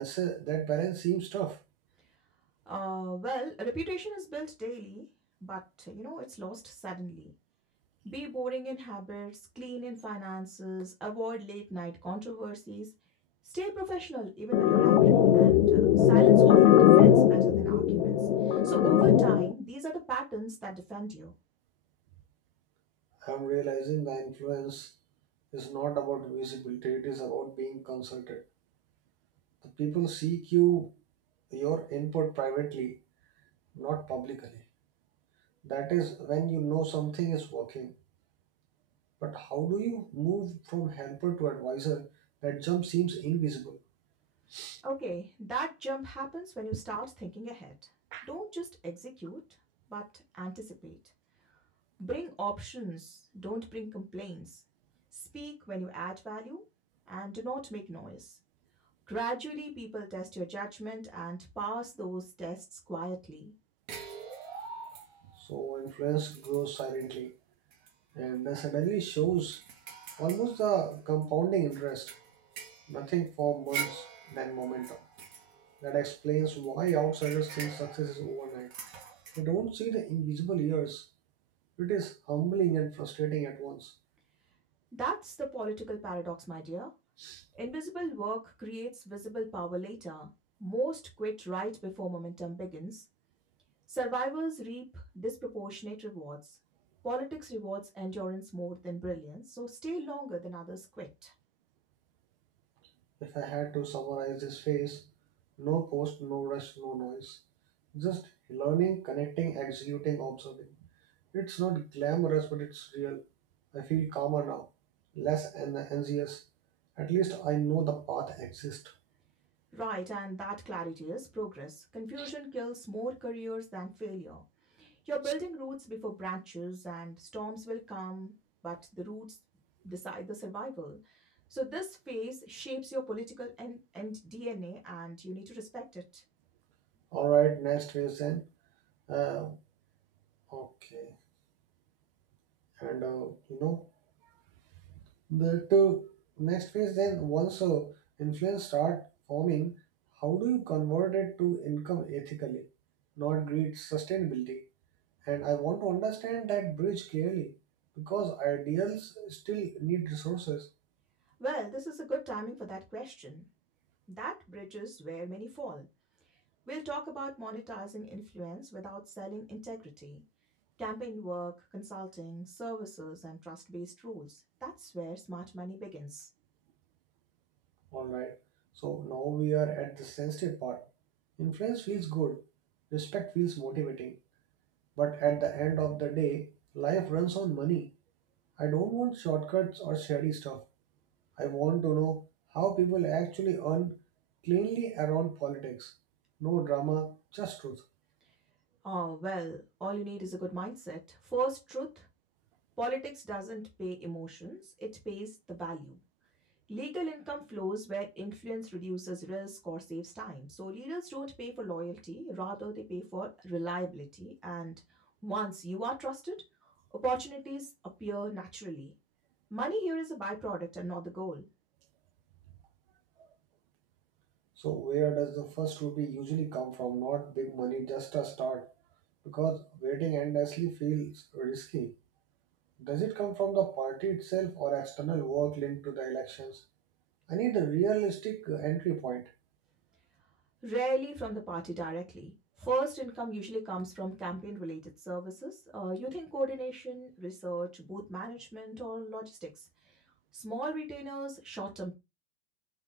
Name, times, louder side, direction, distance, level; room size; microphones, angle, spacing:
voice 1, 0.0-1.6 23.2-24.9 25.5-28.4 29.6-30.9 31.5-33.0 33.7-34.6 35.6-37.9 39.2-42.1 42.4-43.8 44.5-44.8 48.1-48.3 65.4-67.3 68.1-69.6 70.2-72.2 72.9-75.1 75.8-78.7 79.4-81.1 81.8-83.9 87.2-87.4 103.2-105.0 105.6-107.4 107.9-110.7 111.3-113.2 113.7-114.7 115.2-116.4 117.0-118.9 122.2-122.3 137.1-138.4 139.1-139.6 140.5-141.2 142.8-143.9 145.3-149.8 150.2-152.7 153.2-154.7 155.2-157.6 158.0-160.7 177.9-178.4 178.8-180.8 181.4-182.4 182.9-184.2 185.0-187.9 188.6-190.6 191.4-192.2 192.5-194.0 194.4-195.9 196.4-197.8 224.6-228.7 229.3-231.9 232.8-236.6 237.3-239.3, right 10 dB, 55° right, 0.5 m, -31 dB
voice 2, 2.7-5.1 5.4-7.3 8.0-12.9 13.5-21.3 44.8-47.7 48.3-49.4 49.9-50.0 50.4-51.0 52.0-54.6 55.1-56.6 57.1-58.4 59.1-63.5 85.0-86.9 87.5-90.3 90.6-93.0 93.9-96.5 97.0-101.3 119.7-124.4 124.8-128.3 128.6-129.4 129.8-131.0 131.5-136.2 161.4-163.5 164.2-165.9 166.7-170.2 170.8-176.3 198.8-202.1 202.8-206.0 206.7-214.8 215.2-216.4 217.0-217.7 218.0-218.9 219.5-221.5 240.6-242.3 242.6-249.7 250.3-251.9, right 2 dB, ahead, 0.3 m, -38 dB
sound 1, 14.5-19.5, left 10 dB, 70° left, 0.6 m, -20 dB
sound 2, 63.9-65.4 65.9-66.0 66.3-67.2 67.7-67.9 68.3-68.4 68.8-71.3 71.7-76.2 76.6-79.4, right 6 dB, 35° right, 0.9 m, -44 dB
3.8 x 2.4 x 3.1 m
supercardioid pair, 150°, 34 cm